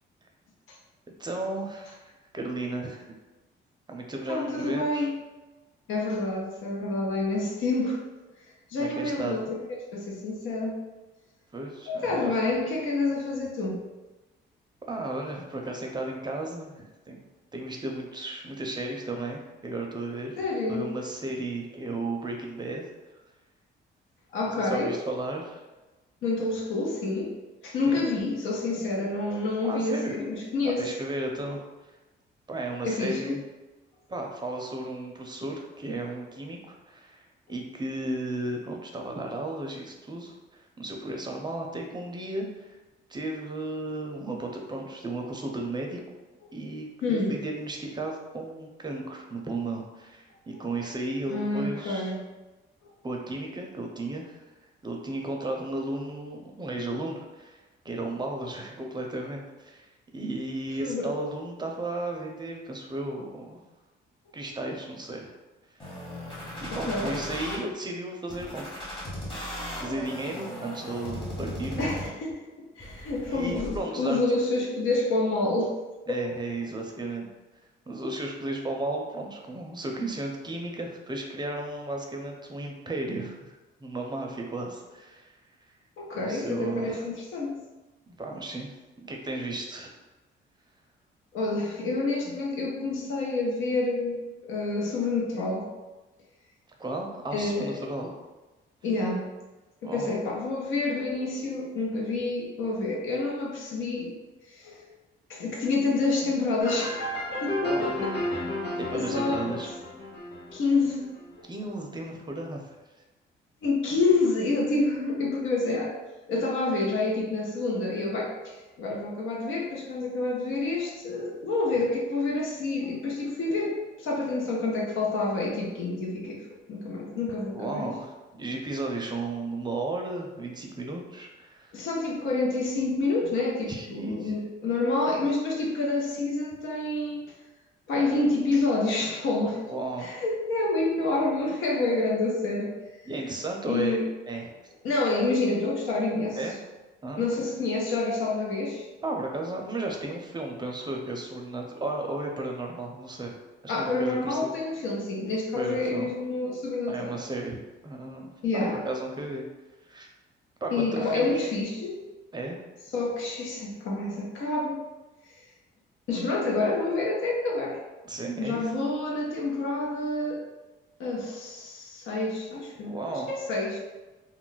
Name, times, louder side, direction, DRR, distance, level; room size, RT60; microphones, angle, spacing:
voice 1, 1.2-3.1 3.9-5.1 8.8-9.4 11.5-12.3 14.9-17.2 17.5-22.8 24.6-25.7 27.9-28.1 29.6-30.2 30.7-31.6 32.5-33.4 34.1-42.8 43.1-46.0 46.5-52.2 53.0-54.4 54.8-59.9 60.1-63.6 64.3-65.3 65.8-66.0 66.6-68.9 69.8-71.9 73.3-74.4 76.1-77.3 77.9-83.4 83.8-85.3 86.1-87.0 88.1-88.7 89.0-90.0 96.8-98.2 99.8-100.2 107.6-107.9 108.8-109.7 111.5-112.8 127.5-131.8 133.7-134.3 139.7-140.2 143.1-144.5 146.4-146.6 147.0-147.3 149.0-153.4 153.6-154.4 155.5-156.1 156.9-159.4 159.8-160.1 160.6-161.5 162.3-162.6 168.0-168.7 172.9-173.4, right 2 dB, 20° right, 1 dB, 0.5 m, -34 dB
voice 2, 4.3-5.2 5.9-8.0 8.7-9.5 9.9-10.8 11.9-13.8 20.4-20.8 24.3-25.0 26.2-27.4 27.6-30.8 32.8-33.4 47.0-47.4 50.5-50.6 51.3-52.2 60.8-61.1 66.7-67.2 71.8-72.5 72.8-75.7 76.1-76.2 86.0-87.6 91.3-95.7 97.3-97.9 98.8-99.3 99.8-104.1 104.5-104.8 105.3-107.1 107.4-108.0 108.9-109.6 110.5-111.1 111.4-111.5 113.6-115.9 116.3-126.4 126.7-127.9 131.7-137.2 137.9-139.6 140.0-142.8 143.6-144.1 144.8-146.4 147.2-148.9 153.7-157.1 158.4-158.8 160.7-162.0 162.9-164.8 166.1-167.8 168.4-170.4 171.0-173.8, left 2 dB, 80° left, -1 dB, 0.7 m, -28 dB
sound 1, 65.8-67.6 68.3-72.3 72.8-73.8, equal, 25° left, 1.2 m, -37 dB
sound 2, 106.6-111.2, left 1 dB, 55° left, 1.1 m, -32 dB
2.3 x 2.1 x 3.9 m, 1.1 s
cardioid pair, 90°, 20 cm